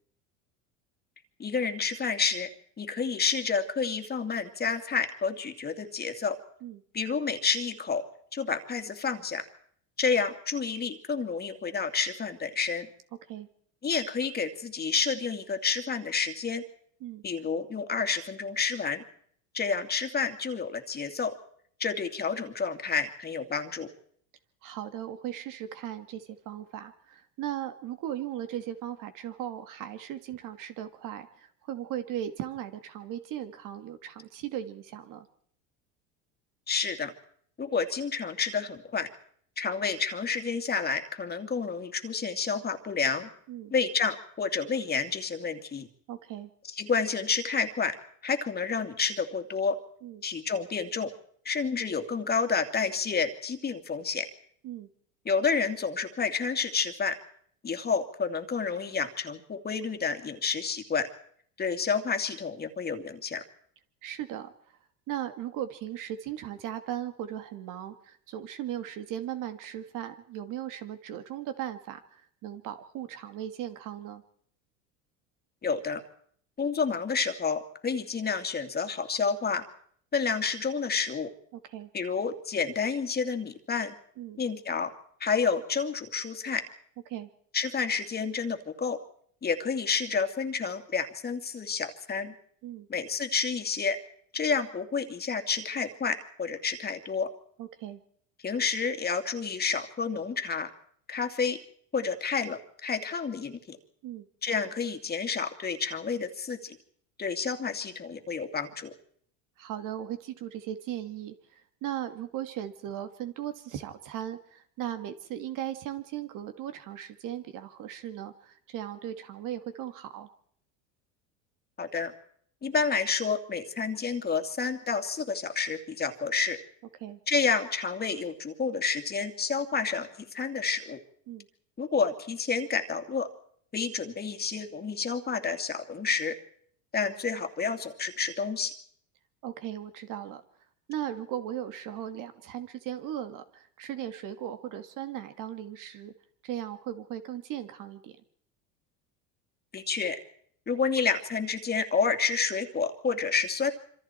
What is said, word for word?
一个人吃饭时，你可以试着刻意放慢夹菜和咀嚼的节奏，嗯，比如每吃一口就把筷子放下，这样注意力更容易回到吃饭本身。？OK，你也可以给自己设定一个吃饭的时间，嗯，比如用二十分钟吃完，这样吃饭就有了节奏，这对调整状态很有帮助。好的，我会试试看这些方法。那如果用了这些方法之后，还是经常吃得快，会不会对将来的肠胃健康有长期的影响呢？是的，如果经常吃得很快，肠胃长时间下来可能更容易出现消化不良、嗯胃胀或者胃炎这些问题。，OK，习惯性吃太快，还可能让你吃得过多，嗯体重变重，甚至有更高的代谢疾病风险。嗯，有的人总是快餐式吃饭，以后可能更容易养成不规律的饮食习惯，对消化系统也会有影响。是的。那如果平时经常加班或者很忙，总是没有时间慢慢吃饭，有没有什么折中的办法能保护肠胃健康呢？有的，工作忙的时候，可以尽量选择好消化、分量适中的食物，OK，比如简单一些的米饭、嗯面条，还有蒸煮蔬菜。，OK，吃饭时间真的不够，也可以试着分成两三次小餐，嗯每次吃一些，这样不会一下吃太快或者吃太多。，OK，平时也要注意少喝浓茶、咖啡或者太冷、太烫的饮品，嗯。这样可以减少对肠胃的刺激，对消化系统也会有帮助。好的，我会记住这些建议。那如果选择分多次小餐，那每次应该相间隔多长时间比较合适呢？这样对肠胃会更好。好的，一般来说，每餐间隔三到四个小时比较合适，OK，这样肠胃有足够的时间消化上一餐的食物。嗯如果提前感到饿，可以准备一些容易消化的小零食，但最好不要总是吃东西。，OK，我知道了。那如果我有时候两餐之间饿了，吃点水果或者酸奶当零食，这样会不会更健康一点的确，如果你两餐之间偶尔吃水果或者是酸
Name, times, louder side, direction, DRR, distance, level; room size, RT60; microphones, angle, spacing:
voice 1, 1.4-2.5 2.8-6.4 6.9-8.0 8.3-9.4 10.0-12.9 13.8-16.6 17.2-19.0 19.5-21.3 21.8-23.9 36.7-37.1 37.6-39.1 39.6-43.3 43.7-45.9 46.8-48.0 48.2-49.8 50.2-51.1 51.4-54.2 55.3-57.2 57.6-61.1 61.6-63.4 75.6-76.0 76.6-79.6 80.1-81.3 81.9-83.9 84.4-84.9 85.2-86.6 87.5-89.0 89.4-92.3 92.9-94.0 94.3-97.3 98.4-100.7 101.1-101.6 101.9-103.8 104.4-106.8 107.2-108.9 121.8-122.1 122.6-126.6 127.3-130.1 130.3-131.0 131.8-133.3 133.7-136.4 136.9-138.7 149.7-150.2 150.7-153.7, left 5 dB, 25° left, 7 dB, 2.7 m, -29 dB
voice 2, 24.6-35.3 43.5-43.7 46.1-46.5 50.0-50.2 54.6-54.9 64.0-64.5 65.1-74.2 81.5-81.9 84.2-84.4 87.1-87.3 92.6-92.9 97.6-98.0 104.0-104.3 109.6-120.3 127.0-127.2 131.3-131.5 139.4-140.4 140.9-146.1 146.4-148.1, right 11 dB, 55° right, 8 dB, 2.6 m, -37 dB
26.5 x 26.0 x 4.6 m, 0.62 s
supercardioid pair, 100°, 37 cm